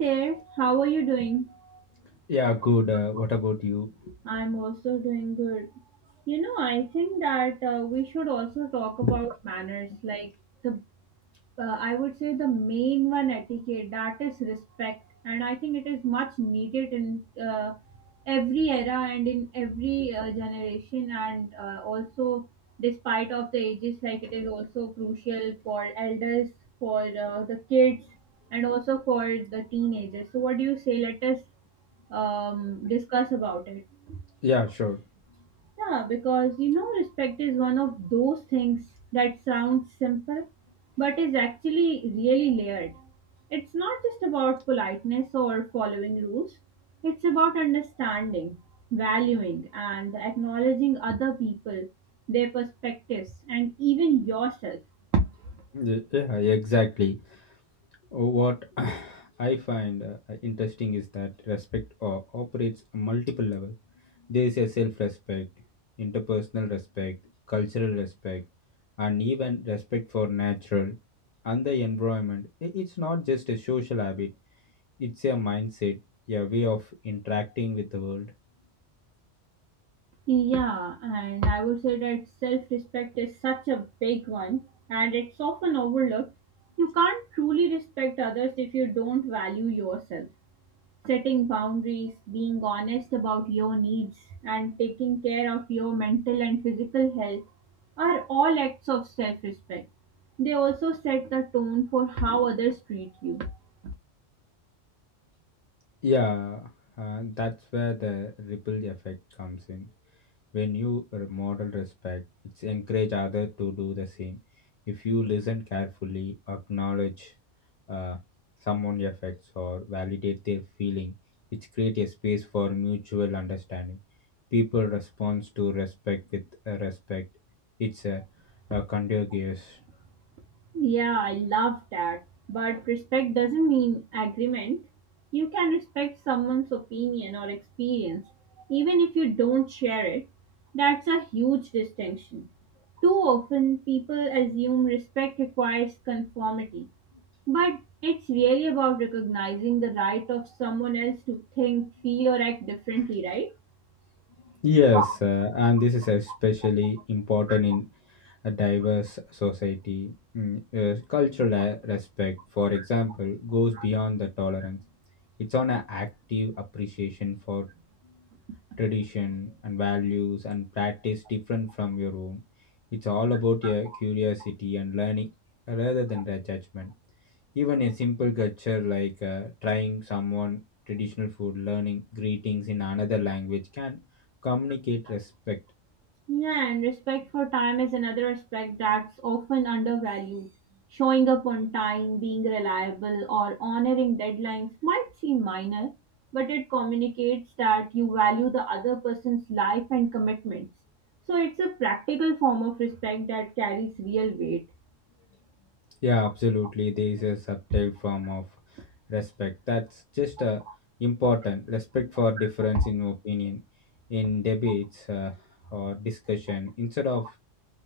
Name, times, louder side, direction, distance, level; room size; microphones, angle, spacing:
voice 1, 0.0-1.8 4.2-5.7 6.3-10.3 10.6-10.8 11.6-15.0 15.2-17.8 18.3-22.4 22.8-26.5 26.8-28.0 28.5-31.4 32.1-33.8 35.8-38.8 39.1-40.4 41.0-42.9 43.5-46.5 47.0-48.6 48.9-51.9 52.3-54.8 55.1-55.2 80.3-84.6 84.9-86.3 86.8-90.3 91.0-94.1 94.4-97.4 98.0-99.8 100.4-103.4 130.7-132.2 132.5-134.8 135.3-138.2 138.7-140.2 140.7-142.4 143.0-146.9 147.5-153.5 154.9-155.0 157.5-157.6 162.8-162.9 163.8-163.9 186.3-190.5 190.9-195.9 196.3-200.7 201.3-204.6 212.4-212.5, right 7 dB, 85° right, 0.9 m, -27 dB
voice 2, 2.3-4.1 9.0-9.2 20.0-20.1 32.8-32.9 34.4-35.0 55.7-57.5 58.1-63.7 64.3-65.5 66.0-67.2 67.5-68.4 69.0-71.0 71.4-74.3 75.0-76.0 76.3-78.3 106.0-106.7 107.0-109.8 110.5-112.2 112.6-114.4 114.9-117.3 117.9-118.2 118.7-121.1 121.8-124.0 124.5-127.2 127.8-128.2 128.7-129.8 154.6-164.8 165.5-167.7 168.8-172.4 173.0-175.3 175.7-176.9 177.6-180.6 180.9-184.0 184.4-185.6 206.0-208.4 208.7-208.8 209.1-210.6 211.0-213.6 214.1-215.4 215.7-217.3, left 4 dB, 70° left, 0.3 m, -28 dB
2.9 x 2.0 x 2.9 m
omnidirectional pair, 1.3 m